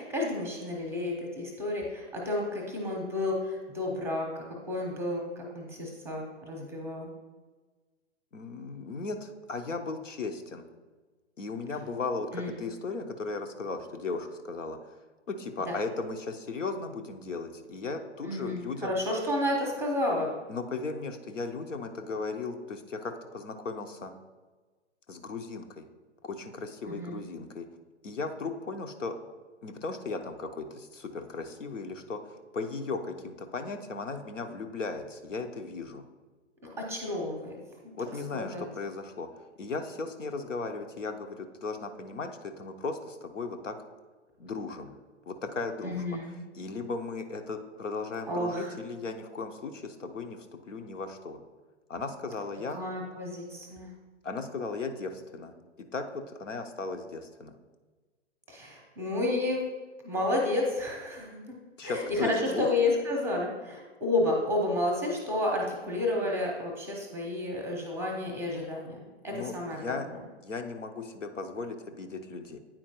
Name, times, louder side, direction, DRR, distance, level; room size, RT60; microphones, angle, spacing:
voice 1, 0.0-7.1 12.3-12.5 15.7-15.8 18.2-20.3 26.9-27.2 36.8-37.6 38.3-38.6 45.8-46.4 48.3-48.7 52.7-53.9 58.5-59.6 60.0-61.4 61.8-70.2, left 2 dB, 5° right, 0 dB, 0.7 m, -31 dB
voice 2, 8.3-10.6 11.4-14.8 15.3-19.0 20.5-24.1 25.1-25.9 26.2-27.7 28.0-29.1 29.6-36.0 37.9-39.3 39.6-43.8 44.4-44.9 45.3-46.2 46.5-51.4 51.9-52.8 54.2-55.5 55.9-57.5 61.8-62.7 69.3-70.1 70.4-72.6, left 4 dB, 80° left, 6 dB, 0.8 m, -36 dB
9.0 x 4.3 x 2.9 m, 1.3 s
figure-of-eight pair, 120°, 37 cm